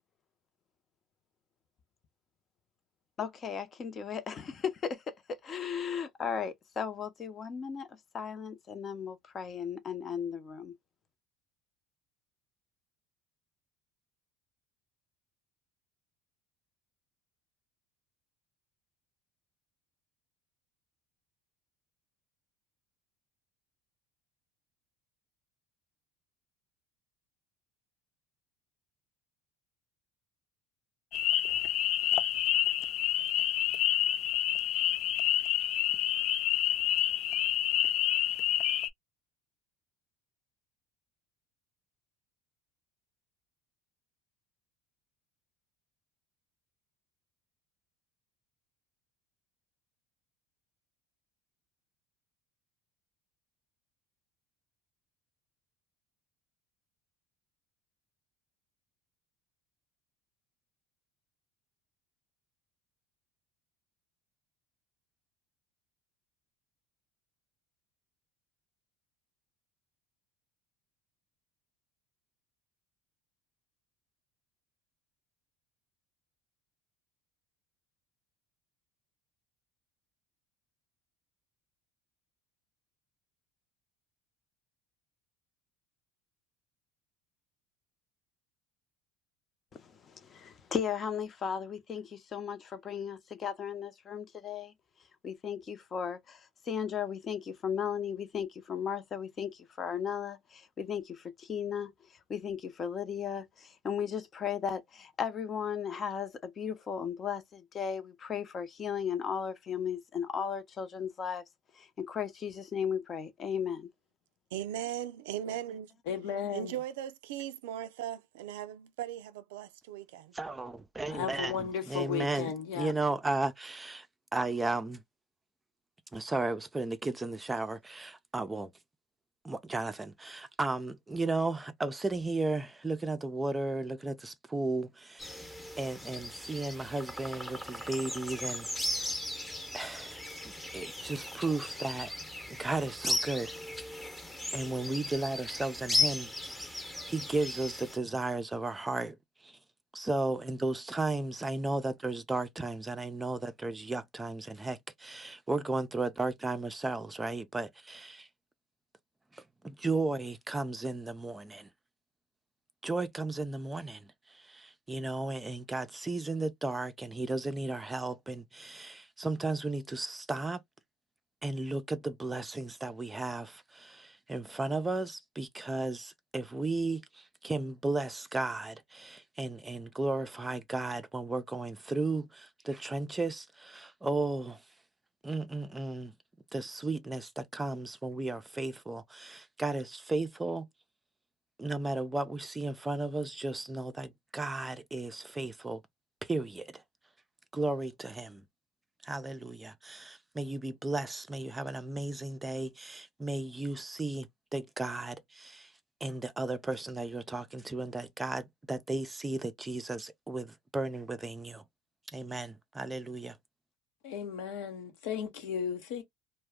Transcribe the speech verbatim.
Okay, I can do it. All right, so we'll do one minute of silence and then we'll pray and, and end the room. Dear Heavenly Father, we thank you so much for bringing us together in this room today. We thank you for Sandra. We thank you for Melanie. We thank you for Martha. We thank you for Arnella. We thank you for Tina. We thank you for Lydia. And we just pray that everyone has a beautiful and blessed day. We pray for healing in all our families and all our children's lives. In Christ Jesus' name we pray. Amen. Amen. Amen. Amen. Enjoy those keys, Martha, and have everybody have a blessed weekend. Oh, Have a amen. wonderful Amen. weekend. You Yeah. know, uh, I um, sorry, I was putting the kids in the shower. Uh, well, Mo- Jonathan. Um, you know, I was sitting here looking at the water, looking at this pool, and and seeing my husband with his babies, and it's just proof that God is so good. And when we delight ourselves in Him, He gives us the desires of our heart. So in those times, I know that there's dark times and I know that there's yuck times, and heck, we're going through a dark time ourselves, right? But joy comes in the morning. Joy comes in the morning, you know, and, and God sees in the dark and He doesn't need our help. And sometimes we need to stop and look at the blessings that we have in front of us, because if we can bless God and, and glorify God when we're going through the trenches, oh, mm-mm-mm, the sweetness that comes when we are faithful. God is faithful. No matter what we see in front of us, just know that God is faithful, period. Glory to Him. Hallelujah. May you be blessed. May you have an amazing day. May you see the God in the other person that you're talking to, and that God, that they see the Jesus with burning within you. Amen. Hallelujah. Amen. Thank you. Thank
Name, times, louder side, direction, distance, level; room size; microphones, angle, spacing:
voice 1, 3.2-7.9 8.1-10.7 89.7-94.7 95.2-96.4 96.7-101.9 102.3-111.4 111.8-113.9, left 7 dB, 40° left, 0.8 m, -36 dB
sound 1, 31.1-38.9, left 12 dB, 60° left, 0.3 m, -28 dB
voice 2, 114.5-115.9 116.5-120.4, right 11 dB, 85° right, 0.3 m, -38 dB
voice 3, 116.1-116.8 121.1-122.9 214.0-216.0, left 7 dB, 80° left, 1.0 m, -35 dB
voice 4, 120.3-124.1 124.3-125.0 126.1-128.7 129.4-138.7 138.9-139.1 139.7-140.2 140.4-142.1 142.5-143.5 144.5-149.2 149.4-149.6 149.9-158.3 159.3-161.7 162.8-170.6 171.4-184.6 185.2-186.1 186.5-190.7 191.6-195.8 196.2-196.8 197.5-198.4 199.0-205.7 206.0-211.6 212.1-213.4, right 2 dB, 15° right, 0.5 m, -35 dB
sound 2, 135.2-148.0, left 2 dB, 5° left, 0.9 m, -36 dB
2.3 x 2.1 x 3.5 m
hypercardioid pair, 85°, 0 cm